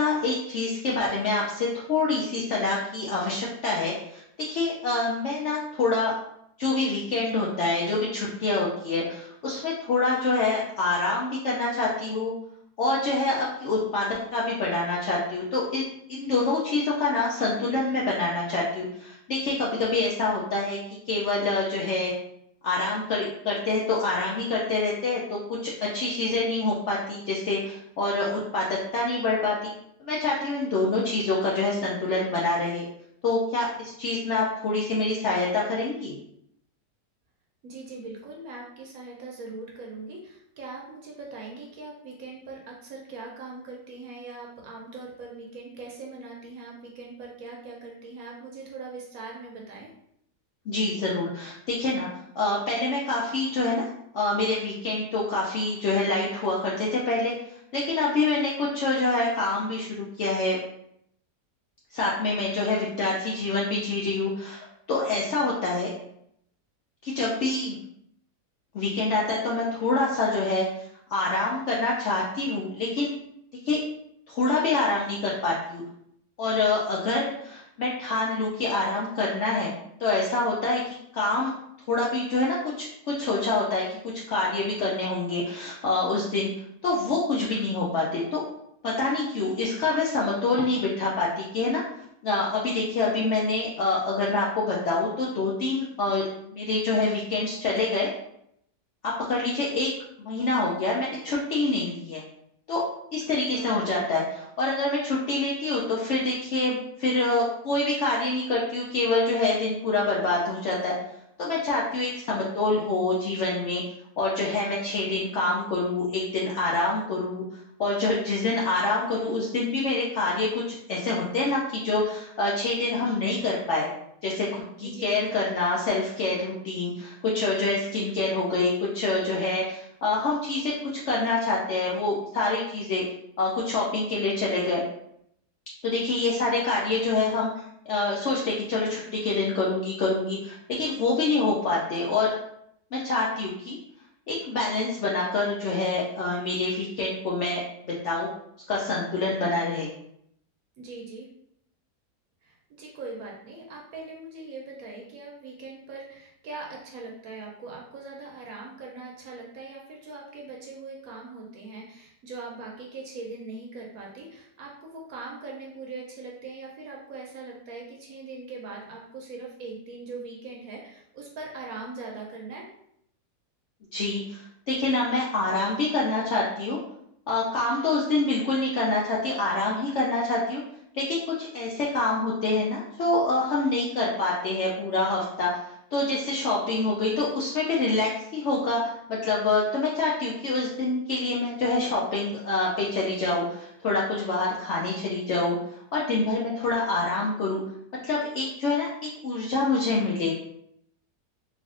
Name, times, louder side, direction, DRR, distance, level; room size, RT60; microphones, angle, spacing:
voice 1, 0.0-6.1 6.6-12.3 12.8-15.8 16.1-20.8 21.1-22.1 22.6-29.7 30.0-32.8 33.2-36.2 50.7-52.1 52.4-53.8 54.1-57.3 57.7-60.6 61.9-65.9 67.0-67.8 68.7-73.1 73.6-73.8 74.3-75.8 76.4-79.7 80.0-81.5 81.9-84.0 84.3-86.5 86.8-88.4 88.8-91.8 92.2-98.1 99.0-99.9 100.2-102.2 102.7-102.8 103.1-110.9 111.4-113.8 114.2-117.4 117.8-123.9 124.2-130.7 131.1-133.0 133.4-134.8 135.8-137.5 137.9-142.4 142.9-143.8 144.3-148.3 148.7-149.9 173.9-176.8 177.3-180.6 180.9-195.6 195.9-197.6 198.0-200.3, left 3 dB, 85° left, -5 dB, 0.6 m, -26 dB
voice 2, 37.6-49.9 103.5-103.7 124.8-125.2 150.8-151.3 152.4-172.7, right 3 dB, 70° right, -2 dB, 0.9 m, -41 dB
3.3 x 2.5 x 2.4 m, 0.73 s
omnidirectional pair, 1.8 m